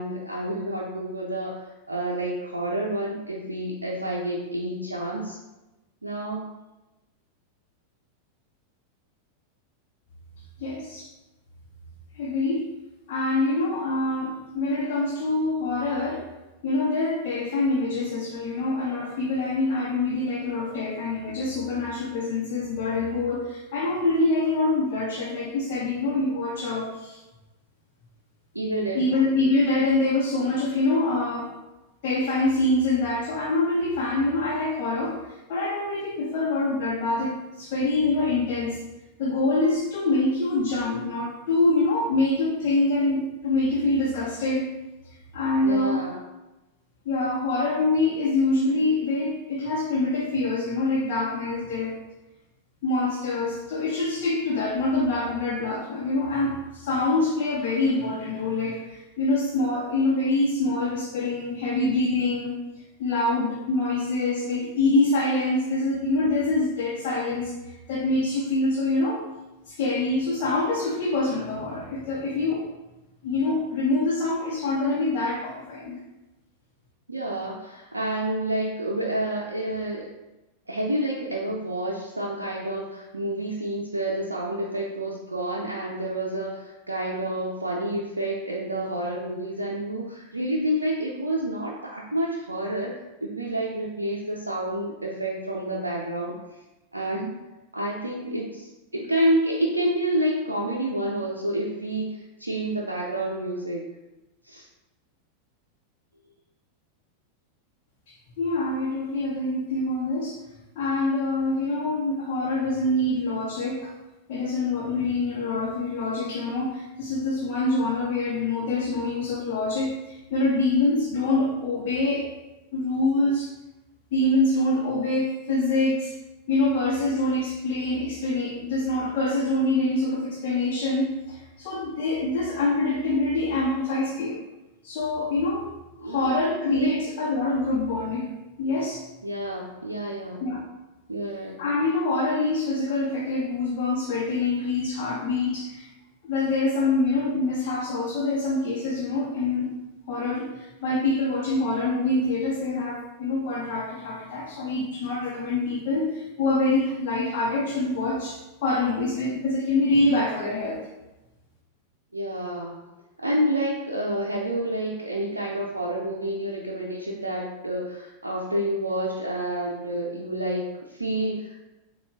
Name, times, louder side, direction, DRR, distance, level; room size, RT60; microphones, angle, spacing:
voice 1, 0.0-1.6 1.9-5.4 6.0-6.5 28.5-29.0 45.6-46.2 77.1-80.1 80.7-96.3 96.9-97.3 97.7-103.9 104.4-104.7 136.0-136.3 136.7-137.0 139.2-140.4 141.1-141.6 162.1-162.9 163.2-171.6, right 1 dB, 80° right, -2 dB, 0.5 m, -29 dB
voice 2, 10.6-11.1 12.1-12.7 13.1-16.2 16.6-27.2 28.9-31.5 32.0-38.8 39.2-44.7 45.3-46.0 47.0-52.0 52.8-69.2 69.6-72.7 73.2-76.0 108.4-110.4 110.8-113.9 114.3-122.3 122.7-123.5 124.1-126.1 126.5-134.4 134.8-135.7 136.0-138.3 138.6-139.0 140.4-140.6 141.6-145.9 146.2-149.8 150.1-160.8, left 2 dB, 50° left, -4 dB, 0.9 m, -25 dB
7.0 x 2.4 x 3.2 m, 1.0 s
figure-of-eight pair, 90°, 0 cm